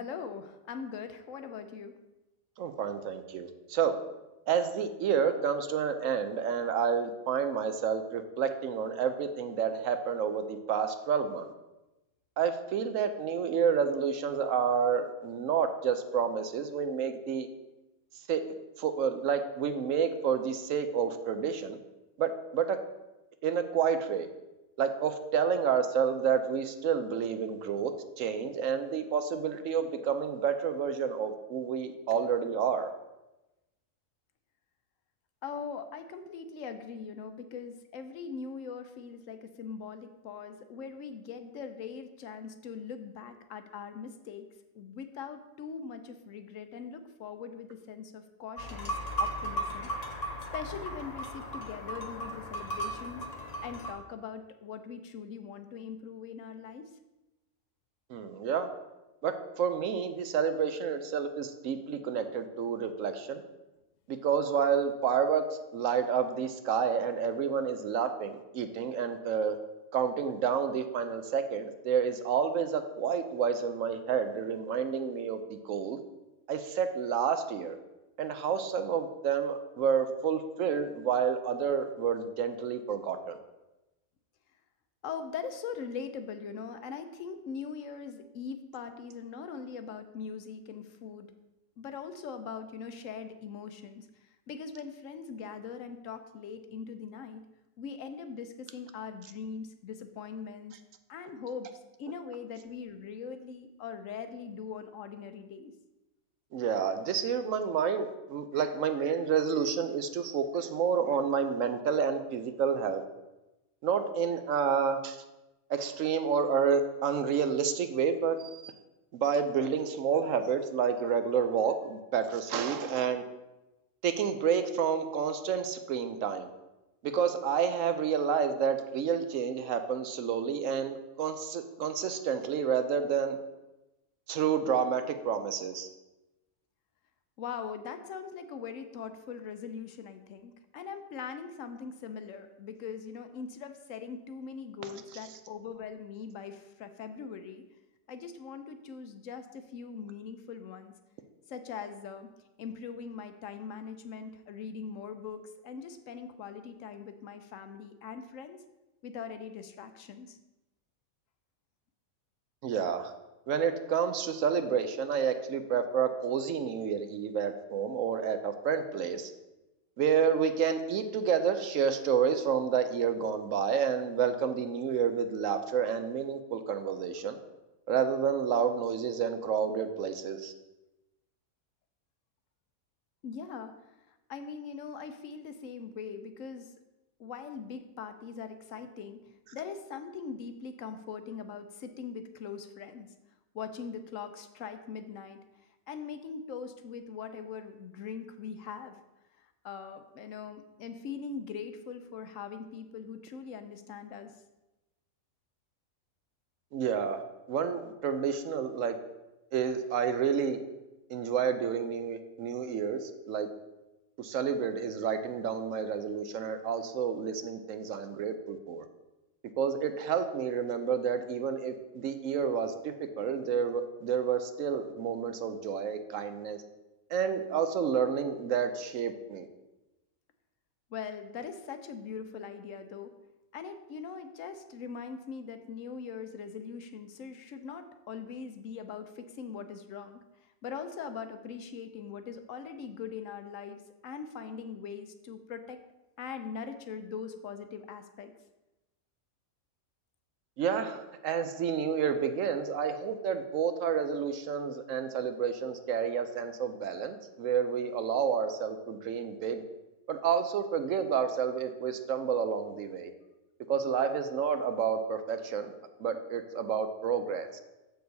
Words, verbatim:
Hello, I'm good. What about you? I'm fine, thank you. So, as the year comes to an end and I find myself reflecting on everything that happened over the past twelve months, I feel that New Year resolutions are not just promises we make the say, for, uh, like we make for the sake of tradition, but but a, in a quiet way, like of telling ourselves that we still believe in growth, change, and the possibility of becoming better version of who we already are. Oh, I completely agree, you know, because every new year feels like a symbolic pause where we get the rare chance to look back at our mistakes without too much of regret and look forward with a sense of cautious optimism, especially when we sit together during the celebrations and talk about what we truly want to improve in our lives. Hmm, yeah, but for me, the celebration itself is deeply connected to reflection because while fireworks light up the sky and everyone is laughing, eating, and uh, counting down the final seconds, there is always a quiet voice in my head reminding me of the goals I set last year and how some of them were fulfilled while others were gently forgotten. Oh, that is so relatable, you know. And I think New Year's Eve parties are not only about music and food, but also about, you know, shared emotions. Because when friends gather and talk late into the night, we end up discussing our dreams, disappointments, and hopes in a way that we rarely or rarely do on ordinary days. Yeah, this year my mind, mm, like my main resolution is to focus more on my mental and physical health, not in a extreme or, or unrealistic way, but by building small habits like regular walk, better sleep, and taking break from constant screen time. Because I have realized that real change happens slowly and cons- consistently rather than through dramatic promises. Wow, that sounds like a very thoughtful resolution, I think. And I'm planning something similar because, you know, instead of setting too many goals that overwhelm me by fe- February, I just want to choose just a few meaningful ones, such as uh, improving my time management, reading more books, and just spending quality time with my family and friends without any distractions. Yeah, when it comes to celebration, I actually prefer a cozy New Year Eve at home or at a friend place where we can eat together, share stories from the year gone by, and welcome the new year with laughter and meaningful conversation rather than loud noises and crowded places. Yeah, I mean, you know, I feel the same way because while big parties are exciting, there is something deeply comforting about sitting with close friends, watching the clock strike midnight, and making toast with whatever drink we have. Uh, you know, and feeling grateful for having people who truly understand us. Yeah, one traditional like is I really enjoy during New New Year's like to celebrate is writing down my resolution and also listening things I am grateful for because it helped me remember that even if the year was difficult, there were, there were still moments of joy, kindness, and also learning that shaped me. Well, that is such a beautiful idea, though. And it, you know, it just reminds me that New Year's resolutions so- should not always be about fixing what is wrong, but also about appreciating what is already good in our lives and finding ways to protect and nurture those positive aspects. Yeah, as the new year begins, I hope that both our resolutions and celebrations carry a sense of balance where we allow ourselves to dream big, but also forgive ourselves if we stumble along the way. Because life is not about perfection, but it's about progress.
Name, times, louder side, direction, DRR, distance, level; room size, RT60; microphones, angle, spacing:
voice 1, 0.0-2.0 35.4-44.5 44.7-49.9 50.5-53.3 53.6-56.9 85.0-91.3 91.8-97.4 97.8-100.7 101.1-105.7 137.4-147.6 148.1-150.9 151.5-152.3 152.6-158.6 159.0-160.4 183.2-186.7 187.2-189.2 189.5-193.1 193.5-198.9 199.4-204.3 230.9-233.1 233.5-245.8 246.2-248.3, left 6 dB, 70° left, 9 dB, 1.0 m, -41 dB
voice 2, 2.6-4.0 4.5-11.5 12.4-17.5 18.3-18.4 18.8-21.8 22.2-22.8 23.4-24.3 24.8-32.9 58.1-58.7 59.2-63.4 64.1-69.6 69.9-76.0 76.5-77.8 78.2-83.4 106.5-113.0 113.8-115.2 115.7-118.7 119.1-123.2 124.0-126.5 127.0-133.4 134.3-135.9 162.6-163.1 163.5-169.3 170.0-177.4 177.9-180.5 206.7-207.2 207.5-209.0 209.5-210.6 211.1-213.5 214.2-218.8 219.6-226.6 227.1-229.5 250.6-259.6 260.1-263.1 263.7-265.7 266.0-267.6, right 7 dB, 70° right, 9 dB, 1.0 m, -29 dB
sound 1, 48.6-53.9, right 1 dB, 35° left, 0.8 m, -36 dB
6.8 x 6.5 x 3.9 m, 1.0 s
omnidirectional pair, 1.5 m